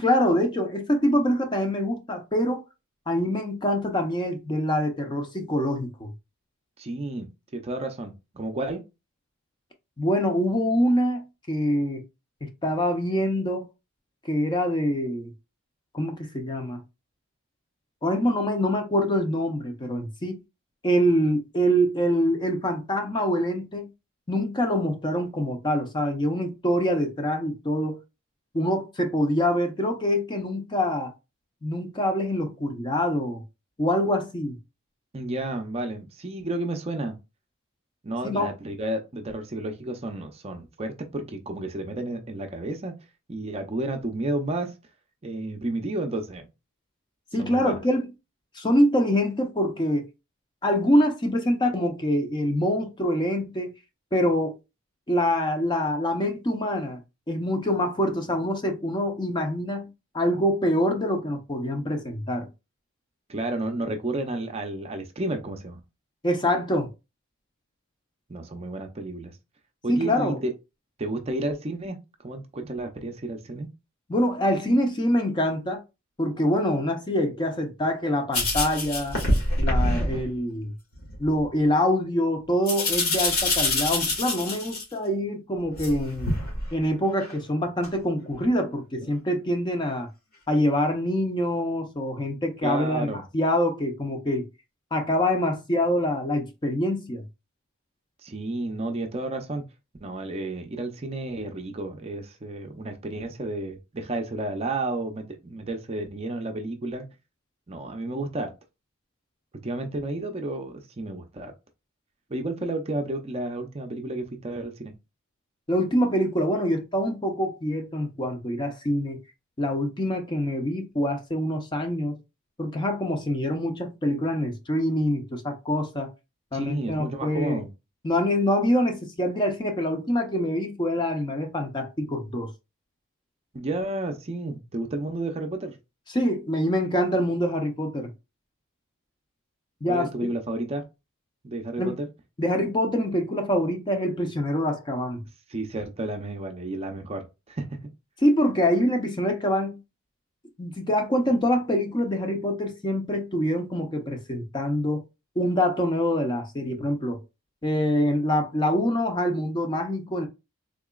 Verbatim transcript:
Claro, de hecho, este tipo de película también me gusta, pero a mí me encanta también el de la de terror psicológico. Sí, tienes toda razón. ¿Cómo cuál? Bueno, hubo una que estaba viendo que era de, ¿cómo que se llama? Ahora mismo no me, no me acuerdo el nombre, pero en sí, el, el, el, el fantasma o el ente nunca lo mostraron como tal, o sea, había una historia detrás y todo. Uno se podía ver, creo que es que nunca, nunca hables en la oscuridad o, o algo así. Ya, vale. Sí, creo que me suena. No, Sí, las no, películas de terror psicológico son, son fuertes porque como que se te meten en, en la cabeza y acuden a tus miedos más eh, primitivos, entonces sí, son muy claro, es buenas. que el- son inteligentes porque algunas sí presentan como que el monstruo, el ente, pero la, la, la mente humana es mucho más fuerte, o sea, uno, se, uno imagina algo peor de lo que nos podían presentar. Claro, no, no recurren al, al, al screamer, ¿cómo se llama? Exacto, No, son muy buenas películas. sí, Oye, ¿y claro. te, te gusta ir al cine? ¿Cómo cuentas la experiencia de ir al cine? Bueno, al cine sí me encanta, porque bueno, aún así hay que aceptar que la pantalla, la, el, lo, el audio, todo es de alta calidad. Aunque claro, no me gusta ir como que en, en épocas que son bastante concurridas, porque siempre tienden a, a llevar niños o gente que habla Claro, demasiado, que como que acaba demasiado la, la experiencia. sí, no, tienes toda razón. No, el, eh, ir al cine es rico, es eh, una experiencia de dejar el celular al lado, mete- meterse de lleno en la película. No, a mí me gusta harto. Últimamente no he ido, pero sí me gusta harto. Oye, ¿cuál fue la última, pre- la última película que fuiste a ver al cine? La última película, bueno, yo estaba un poco quieto en cuanto a ir al cine. La última que me vi fue hace unos años, porque ajá, como se me dieron muchas películas en streaming y todas esas cosas, Sí, realmente es no mucho más fue, cómodo. no ha, no ha habido necesidad de ir al cine, pero la última que me vi fue la de Animales Fantásticos dos. Ya, sí, ¿te gusta el mundo de Harry Potter? Sí, me, me encanta el mundo de Harry Potter. ¿Cuál Ya, es tu película favorita de Harry Potter? de Harry Potter, mi película favorita es El prisionero de Azkaban. Sí, cierto, la me igual, y la mejor. Sí, porque ahí en El prisionero de Azkaban si te das cuenta, en todas las películas de Harry Potter siempre estuvieron como que presentando un dato nuevo de la serie. Por ejemplo, eh, en la, la uno, ajá, el mundo mágico,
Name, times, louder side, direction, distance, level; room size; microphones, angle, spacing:
voice 1, 0.0-2.6 3.1-6.1 10.0-12.0 12.4-13.7 14.2-15.3 15.9-16.8 18.0-20.4 20.8-23.9 24.3-28.0 28.5-31.1 31.6-33.4 33.8-34.6 38.2-38.5 47.3-48.1 48.5-50.1 50.6-53.7 54.1-54.6 55.1-57.0 57.3-62.5 66.2-66.9 69.9-70.4 74.1-75.8 76.2-79.2 79.6-80.7 81.2-86.3 86.7-90.1 90.5-94.5 94.9-97.2 115.7-119.2 119.6-122.2 122.6-126.1 126.5-127.6 128.0-132.5 136.1-138.1 139.8-140.3 141.8-141.9 142.4-145.2 148.2-149.8 150.6-155.0 155.4-157.2 157.6-160.3, equal, 20° left, 0.5 m, -25 dB
voice 2, 6.8-8.8 35.1-37.2 38.0-42.9 43.3-44.7 45.2-46.5 47.4-47.8 63.3-65.8 68.3-69.4 69.8-70.5 71.0-73.7 92.6-93.2 98.2-99.6 100.0-107.1 107.7-108.5 109.6-111.5 112.3-114.9 126.5-127.7 133.5-135.8 139.9-140.8 141.4-142.1 145.5-147.8, right 2 dB, 30° right, 0.5 m, -31 dB
sound 1, 78.3-80.3 80.9-81.4 82.7-84.8 85.7-86.7 87.2-87.3 87.8-87.9 89.0-89.1, left 2 dB, 80° left, 1.7 m, -26 dB
3.7 x 2.9 x 2.3 m
head